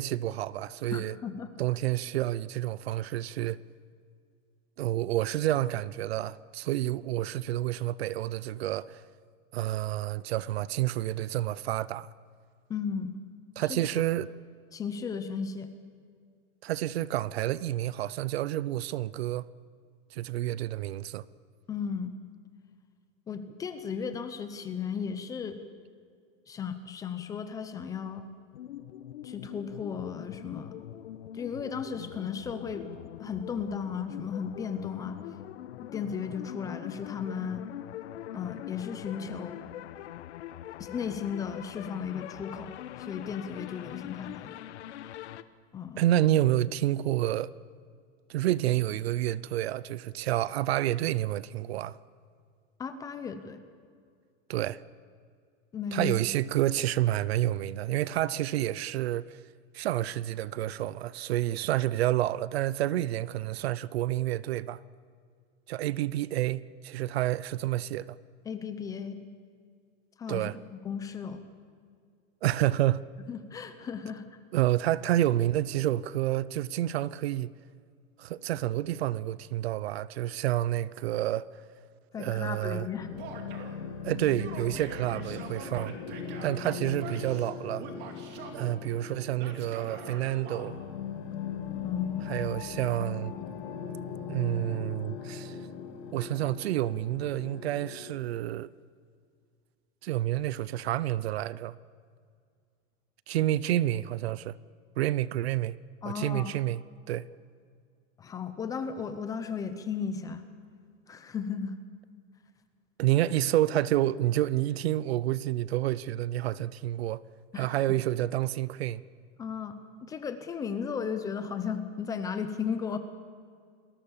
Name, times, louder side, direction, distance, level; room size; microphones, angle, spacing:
voice 1, 0.0-1.2 1.6-3.6 4.8-9.0 9.5-12.1 13.6-14.3 16.6-19.5 20.1-21.2 46.0-47.5 48.3-52.0 54.5-54.8 55.9-59.4 59.7-64.8 65.7-68.2 70.3-70.5 72.4-73.0 74.5-77.5 78.2-81.4 82.2-82.9 84.0-86.0 86.4-87.8 88.5-90.8 92.3-93.3 94.3-95.6 96.1-98.7 100.0-101.7 103.3-104.5 105.0-105.8 106.0-106.8 107.1-107.3 113.0-117.2 117.6-119.0, right 14 dB, 55° right, 0.7 m, -29 dB
voice 2, 0.9-1.5 12.7-13.1 13.7-13.8 14.7-15.7 21.7-22.1 23.3-25.6 26.5-28.3 29.2-30.8 31.3-32.9 33.2-35.2 35.9-37.6 38.3-39.6 40.8-44.6 45.7-46.0 52.8-53.6 55.7-56.2 68.5-69.2 70.2-71.4 73.3-74.4 82.1-83.1 85.1-85.2 91.8-92.5 106.0-106.5 108.2-110.4 111.1-111.8 117.5-117.9 119.4-119.8 120.1-123.0, left 6 dB, 10° left, 0.6 m, -35 dB
sound 1, 28.5-45.4, left 12 dB, 60° left, 1.2 m, -43 dB
sound 2, 82.9-98.2, left 7 dB, 40° left, 3.5 m, -40 dB
Male speech man speaking / Yell, 83.2-83.8 84.2-87.5 87.8-88.8 89.4-90.7, right 5 dB, 25° right, 2.6 m, -44 dB
29.0 x 20.5 x 7.2 m
supercardioid pair, 170°, 38 cm